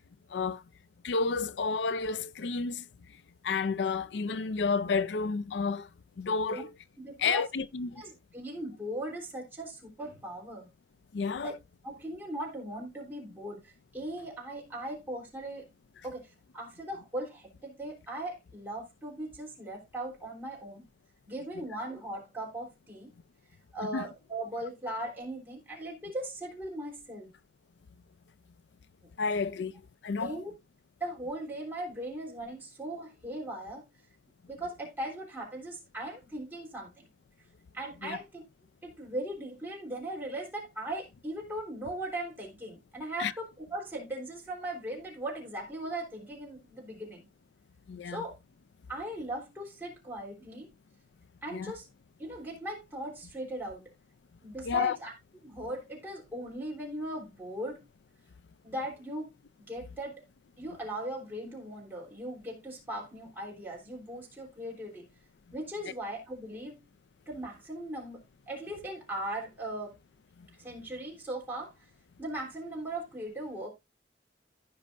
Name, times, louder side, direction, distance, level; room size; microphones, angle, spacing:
voice 1, 0.3-0.6 1.0-2.8 3.4-5.9 6.2-6.7 7.2-8.0 11.1-11.5 21.6-21.7 23.8-24.0 29.2-29.7 30.0-30.4 38.0-38.2 43.2-43.3 47.9-48.2 51.5-51.7 54.6-55.0, left 5 dB, 85° left, 0.4 m, -30 dB
voice 2, 7.0-7.5 8.0-10.7 11.2-11.5 11.8-15.7 16.0-20.8 21.3-23.1 23.7-27.3 29.0-29.1 30.2-30.5 31.0-33.9 34.5-37.1 37.7-38.4 38.8-47.3 48.1-48.4 48.9-50.7 51.4-51.9 52.2-53.9 54.4-55.1 55.4-57.8 58.6-59.3 59.6-60.1 60.6-65.1 65.5-66.8 67.3-68.2 68.5-69.9 70.6-71.9 72.2-73.7, right 1 dB, 10° right, 3.6 m, -39 dB
15.5 x 5.4 x 2.5 m
head